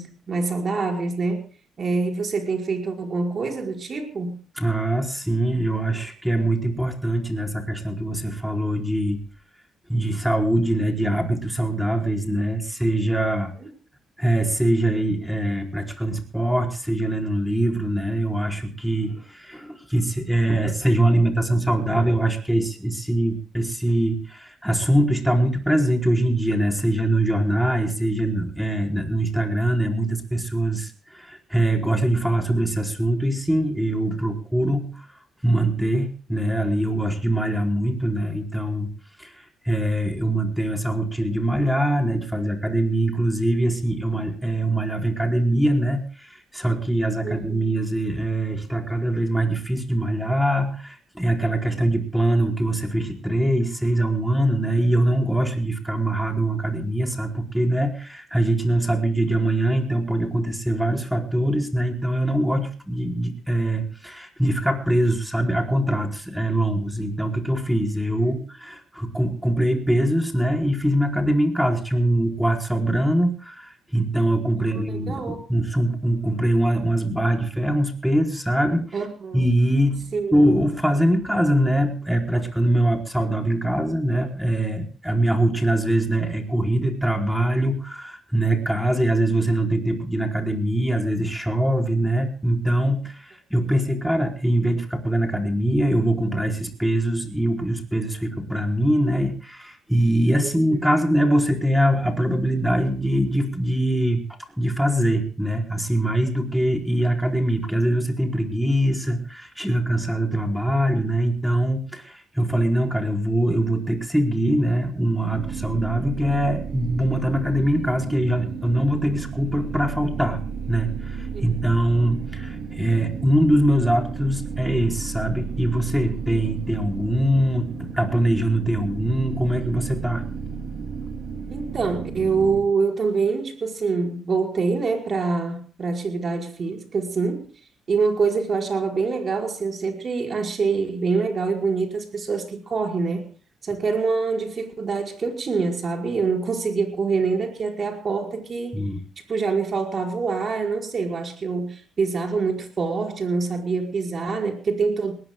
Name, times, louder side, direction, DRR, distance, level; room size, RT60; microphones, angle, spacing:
voice 1, 0.0-1.4 1.8-4.3 47.2-47.7 74.7-75.4 78.9-79.4 80.1-80.3 100.7-100.9 121.3-121.4 131.5-137.4 137.9-143.3 143.6-148.8 149.3-155.1, right 4 dB, 45° right, 2 dB, 5.1 m, -25 dB
voice 2, 4.6-9.2 9.9-13.5 14.2-35.1 35.4-38.9 39.2-79.0 79.3-104.2 104.6-120.4 120.7-130.2 148.7-149.0, right 1 dB, 5° right, 2 dB, 4.3 m, -23 dB
sound 1, 115.3-132.6, right 5 dB, 65° right, 2.7 m, -33 dB
22.0 x 19.5 x 2.3 m, 0.37 s
cardioid pair, 90°, 0 cm